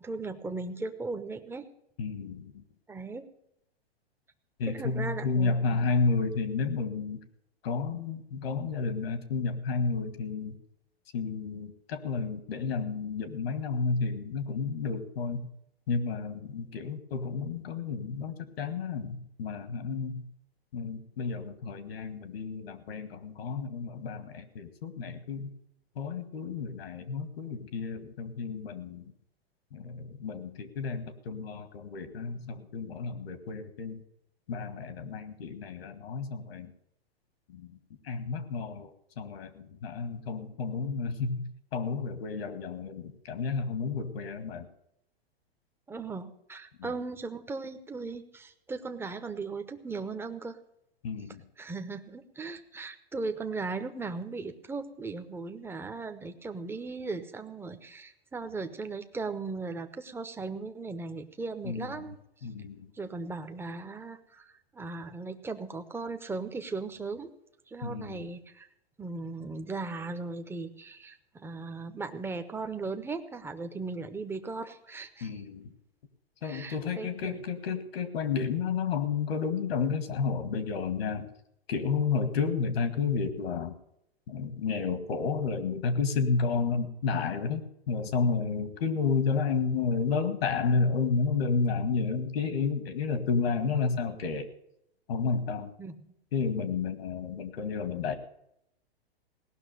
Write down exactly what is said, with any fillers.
thu nhập của mình chưa có ổn định ấy. Ừ. Đấy. Thì Thế thật thu, ra là thu nhập là hai người thì nếu mà có có gia đình là thu nhập hai người thì thì chắc là để dành dụm mấy năm thì nó cũng được thôi, nhưng mà kiểu tôi cũng muốn có cái gì đó chắc chắn á, mà hả, ừ, bây giờ là thời gian mình đi làm quen còn không có nữa, mà ba mẹ thì suốt ngày cứ hối cưới người này hối cưới người kia, trong khi mình ờ, mình thì cứ đang tập trung lo công việc á, xong cứ mỗi lần về quê cái ba mẹ đã mang chuyện này ra nói, xong rồi ừ, ăn mất ngon luôn, xong rồi hả, không không muốn không muốn về quê, dần dần cảm giác là không muốn về quê đó bạn. ờ, ông giống tôi tôi tôi con gái còn bị hối thúc nhiều hơn ông cơ. Ừ. Tôi con gái lúc nào cũng bị thúc bị hối là lấy chồng đi, rồi xong rồi sao giờ chưa lấy chồng, rồi là cứ so sánh với người này người kia Ừ. mệt lắm. Ừ. Rồi còn bảo là à, lấy chồng có con sớm thì sướng sớm, Ừ. sau này ừm, già rồi thì à, bạn bè con lớn hết cả rồi thì mình lại đi bế con. Ừ. Sao tôi thấy cái Ê, cái cái cái cái quan điểm đó nó không có đúng trong cái xã hội bây giờ nha, kiểu hồi trước người ta cứ việc là ờ, nghèo khổ rồi người ta cứ sinh con đại vậy đó, rồi xong rồi cứ nuôi cho nó ăn rồi lớn tạm rồi ừ, nó đừng làm gì nữa, cái ý, ý là tương lai nó là sao kệ, không quan tâm, ừ, cái mình ờ, mình coi như là mình đẩy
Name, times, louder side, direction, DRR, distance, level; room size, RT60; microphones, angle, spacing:
voice 1, 0.0-1.7 2.9-3.3 4.7-5.9 45.9-50.6 51.6-62.2 62.9-67.3 67.7-68.7 69.0-75.3 76.4-77.4 95.8-96.0, right 3 dB, 5° right, 7 dB, 1.0 m, -37 dB
voice 2, 2.0-2.6 4.6-7.2 7.6-10.6 11.1-15.5 15.9-20.3 20.7-25.5 26.0-29.1 29.7-34.0 34.5-36.7 37.5-37.7 38.0-38.9 39.2-44.7 46.8-46.9 51.0-51.4 61.6-62.0 62.4-62.9 67.8-68.2 75.2-75.7 76.4-81.3 81.7-83.7 84.3-94.5 95.1-95.7 96.3-98.2, left 5 dB, 70° left, 11 dB, 1.9 m, -31 dB
18.0 x 6.1 x 9.2 m, 0.78 s
hypercardioid pair, 120°, 31 cm